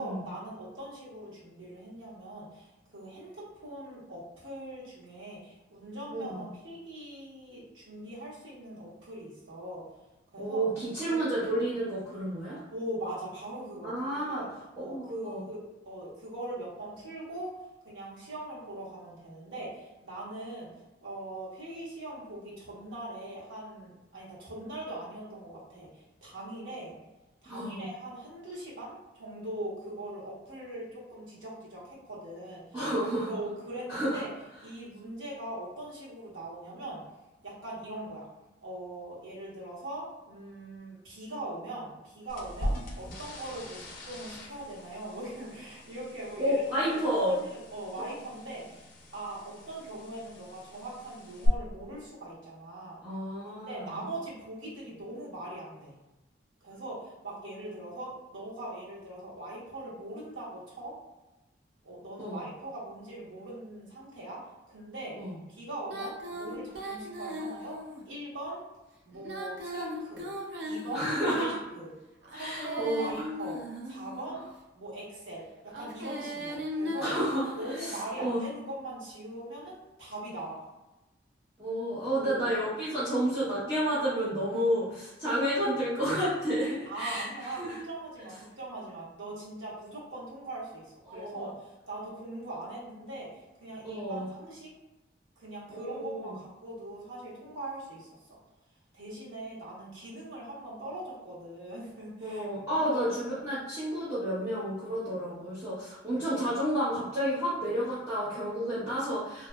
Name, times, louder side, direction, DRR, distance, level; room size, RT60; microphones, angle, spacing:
voice 1, 0.0-9.8 10.3-10.7 11.1-11.2 12.7-14.5 14.8-17.6 17.8-20.7 21.0-26.9 27.4-32.6 33.3-34.3 34.6-37.0 37.4-38.3 38.6-48.8 49.1-53.0 53.7-55.9 56.6-60.9 61.8-64.4 64.7-65.2 65.5-67.8 68.0-68.6 69.0-70.3 70.6-71.5 71.7-71.9 72.3-73.6 73.8-74.4 74.7-77.1 77.6-80.6 82.1-82.5 86.9-94.7 95.4-98.1 98.9-103.0, right 1 dB, 80° right, -6 dB, 1.0 m, -41 dB
voice 2, 6.1-6.4 10.4-12.6 13.8-14.4 14.9-15.4 27.5-27.9 32.7-33.3 33.9-34.2 46.4-47.4 53.0-54.1 62.2-62.4 65.1-65.4 70.9-71.6 72.3-73.2 77.0-78.4 81.6-87.8 91.1-91.5 93.8-94.3 95.7-96.3 102.2-109.5, equal, 15° right, -13 dB, 0.7 m, -31 dB
sound 1, 42.3-51.5, equal, 45° left, 0.4 m, -42 dB
Female singing, 65.9-68.0 69.1-71.5 72.2-74.4 75.7-77.9, left 1 dB, 65° right, 0.5 m, -38 dB
2.8 x 2.6 x 2.2 m, 1.0 s
head